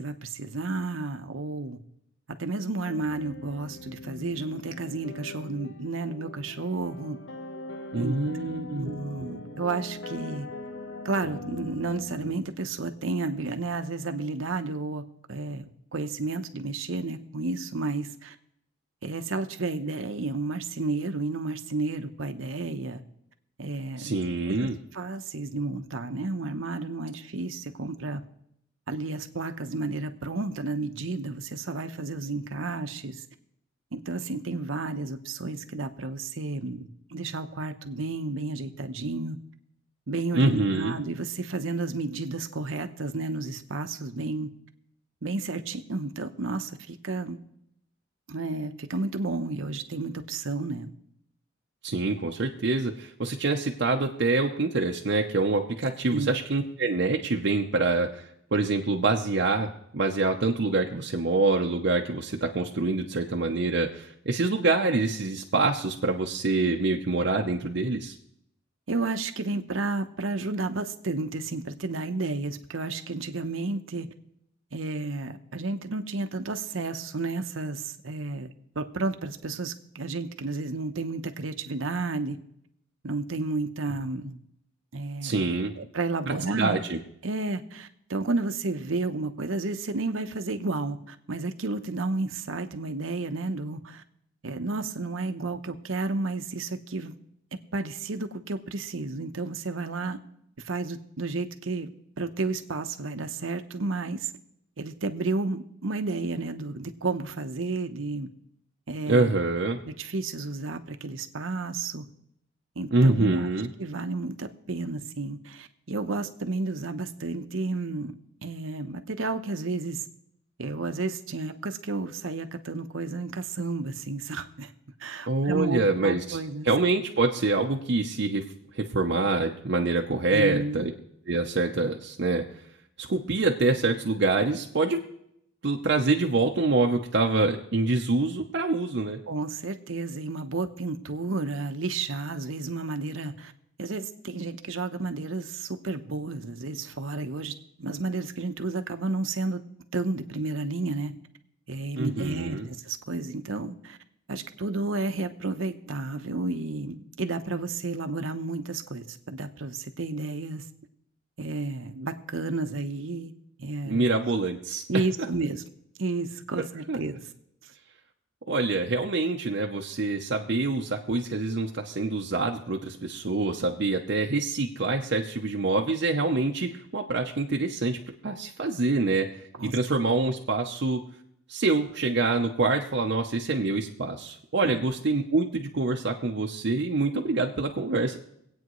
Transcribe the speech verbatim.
Vai precisar ou até mesmo o armário eu gosto de fazer, já montei casinha de cachorro no né, no meu cachorro. Hum. Então, eu acho que, claro, não necessariamente a pessoa tem habi né, às vezes habilidade ou, eh, conhecimento de mexer, né, com isso, mas, eh, se ela tiver ideia, um marceneiro, ir num marceneiro com a ideia, eh, são coisas Sim. fáceis de montar, né, um armário não é difícil, você compra ali as placas de maneira pronta, na medida, você só vai fazer os encaixes. Então, assim, tem várias opções que dá para você deixar o quarto bem bem ajeitadinho, bem Uhum. organizado e você fazendo as medidas corretas, né, nos espaços bem bem certinho, então, nossa, fica, eh, fica muito bom e hoje tem muita opção, né. Sim, com certeza. Você tinha citado até o Pinterest, né, que é um aplicativo. Você Sim. acha que a internet vem pra, por exemplo, basear basear tanto o lugar que você mora, o lugar que você tá construindo de certa maneira, esses lugares, esses espaços pra você meio que morar dentro deles? Eu acho que vem pra pra ajudar bastante, assim, pra te dar ideias, porque eu acho que antigamente, eh, a gente não tinha tanto acesso, né, essas, eh, pro pronto para as pessoas que a gente que às vezes não tem muita criatividade, não tem muita, eh, Sim, pra elaborar, né. praticidade. É, então quando você vê alguma coisa, às vezes você nem vai fazer igual, mas aquilo te dá um insight, uma ideia, né, do, eh, "Nossa, não é igual o que eu quero, mas isso aqui v é parecido com o que eu preciso", então você vai lá e faz do do jeito que para o teu espaço vai dar certo, mas ele te abriu uma ideia, né, do de como fazer, de, eh, Aham. artifícios usar pra aquele espaço. Então eu acho que Uhum. vale muito a pena, assim. E eu gosto também de usar bastante, eh, material que às vezes eu às vezes tinha épocas que eu saía catando coisa em caçamba, assim, sabe, pra Olha, montar mas coisas. realmente pode ser algo que se ref reformar de maneira correta Sim. e ter as certas, né, esculpir até certos lugares, pode tu trazer de volta um móvel que estava em desuso pra uso, né. Com certeza, e uma boa pintura, lixar, às vezes uma madeira às vezes tem gente que joga madeiras super boas, às vezes fora e hoje as madeiras que a gente usa acabam não sendo tão de primeira linha, né, eh, MDF, Uhum. essas coisas, então, acho que tudo é reaproveitável e e dá pra você elaborar muitas coisas, dá pra você ter ideias, eh, bacanas aí, eh Mirabolantes. isso mesmo, isso, com certeza. Olha, realmente, né, você saber usar coisas que às vezes não está sendo usado por outras pessoas, saber até reciclar em certos tipos de móveis é realmente uma prática interessante pra se fazer, né, e Com transformar um certeza. espaço seu, chegar no quarto e falar: "Nossa, esse é meu espaço". Olha, gostei muito de conversar com você e muito obrigado pela conversa.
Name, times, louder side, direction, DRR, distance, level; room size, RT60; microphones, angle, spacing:
voice 1, 0.0-1.8 2.4-7.2 8.0-8.2 8.5-10.5 11.0-15.0 15.3-18.3 19.0-23.0 23.6-24.2 24.5-28.2 28.9-33.2 33.9-39.4 40.1-44.5 45.2-47.4 48.3-50.9 56.1-56.4 68.9-74.1 74.7-82.4 83.0-84.4 84.9-85.5 85.8-86.8 87.2-94.0 94.4-97.2 97.7-100.2 100.6-101.9 102.2-104.3 104.8-108.3 108.9-109.4 109.8-112.1 112.8-113.5 113.8-118.1 118.4-120.0 120.6-124.7 125.0-126.7 130.3-130.9 139.3-143.5 143.8-149.6 149.9-151.1 151.7-154.0 154.3-160.6 161.4-163.3 163.6-164.1 164.9-165.6 166.0-167.2 179.6-179.7 184.6-184.8, right 3 dB, 90° right, 8 dB, 0.9 m, -32 dB
sound 1, 2.8-12.4, left 2 dB, 70° left, 1.0 m, -41 dB
voice 2, 7.9-8.9 24.0-24.7 40.3-40.9 51.8-68.1 85.2-85.7 86.3-87.0 109.1-109.8 112.9-113.7 125.3-126.4 126.6-128.4 128.7-130.9 131.3-132.4 133.0-135.0 135.6-139.2 152.0-152.7 163.8-164.8 166.6-167.0 168.5-179.3 179.6-181.0 181.5-188.2, right 3 dB, 60° right, 1 dB, 0.7 m, -26 dB
25.0 x 8.7 x 3.1 m, 0.75 s
head